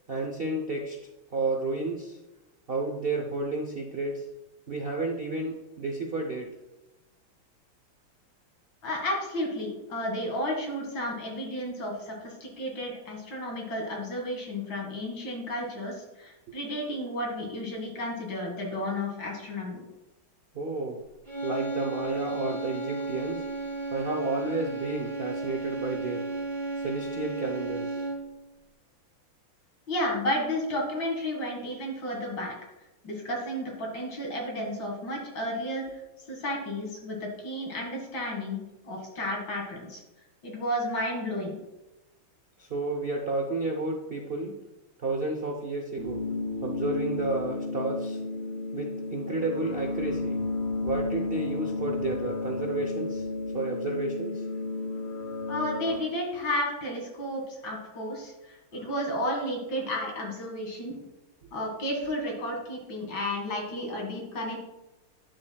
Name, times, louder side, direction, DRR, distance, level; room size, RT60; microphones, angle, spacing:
voice 1, 0.1-1.0 1.3-2.2 2.7-4.2 4.7-6.5 20.5-21.0 21.4-23.4 23.9-26.3 26.8-27.9 42.6-44.6 45.0-46.2 46.6-48.2 48.7-50.4 50.8-53.3 53.5-54.4, right 2 dB, 65° right, 1 dB, 0.5 m, -31 dB
voice 2, 8.8-19.9 29.9-32.5 33.0-36.0 36.3-38.6 38.8-40.0 40.4-41.6 55.5-60.9 61.5-64.6, left 1 dB, 65° left, 0 dB, 2.7 m, -32 dB
sound 1, 21.3-28.4, right 3 dB, 10° left, 1.4 m, -34 dB
sound 2, 46.0-56.0, left 3 dB, 85° left, 0.5 m, -32 dB
9.5 x 7.6 x 2.3 m, 0.99 s
omnidirectional pair, 2.2 m